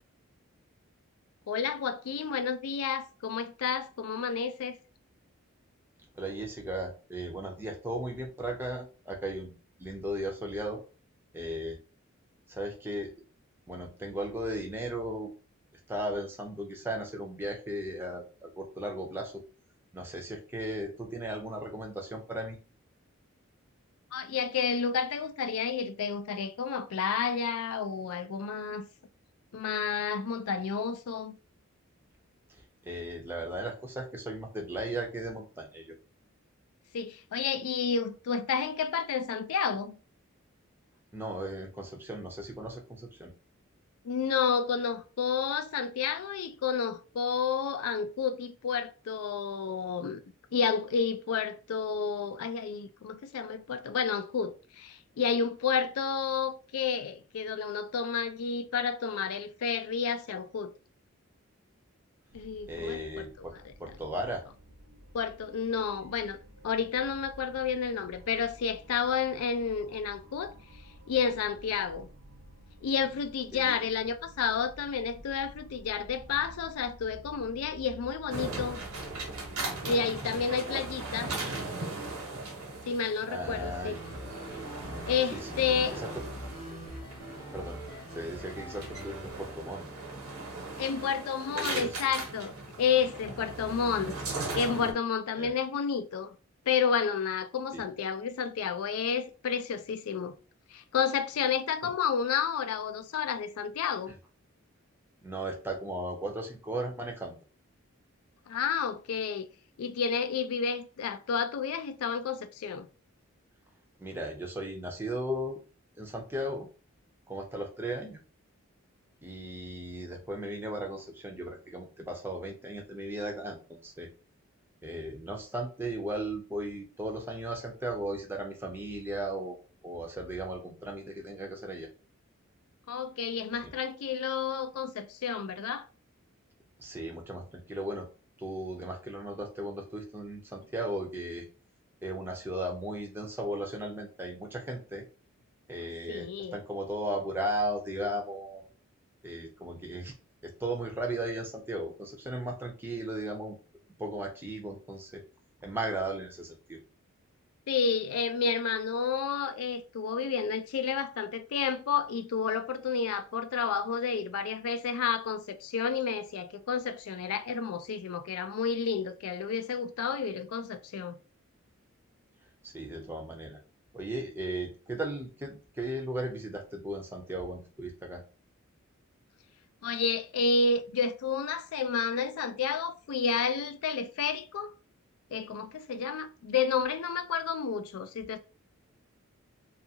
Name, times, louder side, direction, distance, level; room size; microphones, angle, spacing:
voice 1, 1.5-4.8 24.1-28.9 29.5-31.4 36.9-40.0 44.0-50.2 50.5-60.7 62.3-63.7 65.1-66.4 66.6-70.5 71.1-72.1 72.8-78.8 79.8-81.3 82.9-84.0 85.1-86.0 90.8-94.1 94.5-96.3 96.7-100.3 100.7-104.2 108.5-109.5 109.8-112.9 132.9-135.9 146.1-146.6 157.7-171.2 179.8-184.7 185.3-188.4, left 6 dB, 85° left, 0.4 m, -30 dB
voice 2, 6.1-9.5 9.8-10.8 11.3-11.8 12.5-13.1 13.7-15.3 15.9-19.4 19.9-22.6 32.5-36.0 41.1-43.3 62.7-63.5 63.8-64.4 73.5-73.8 83.3-84.0 85.3-85.5 85.9-86.1 87.5-87.8 88.1-89.9 91.6-91.9 95.4-95.5 97.7-97.8 101.8-101.9 104.1-104.2 105.2-107.4 114.0-115.6 116.0-116.7 117.3-118.2 119.2-124.1 124.8-129.6 129.8-131.9 133.6-133.7 136.8-138.1 138.4-141.5 142.0-145.0 145.7-148.7 149.2-150.1 150.4-153.6 154.0-155.2 155.6-156.8 172.6-173.6 173.9-178.2, right 1 dB, 10° right, 0.4 m, -36 dB
sound 1, 62.3-81.7, right 1 dB, 65° right, 0.7 m, -52 dB
sound 2, 78.3-94.9, right 2 dB, 90° right, 1.1 m, -39 dB
sound 3, 83.4-89.4, equal, 20° left, 0.8 m, -43 dB
2.6 x 2.4 x 2.7 m
head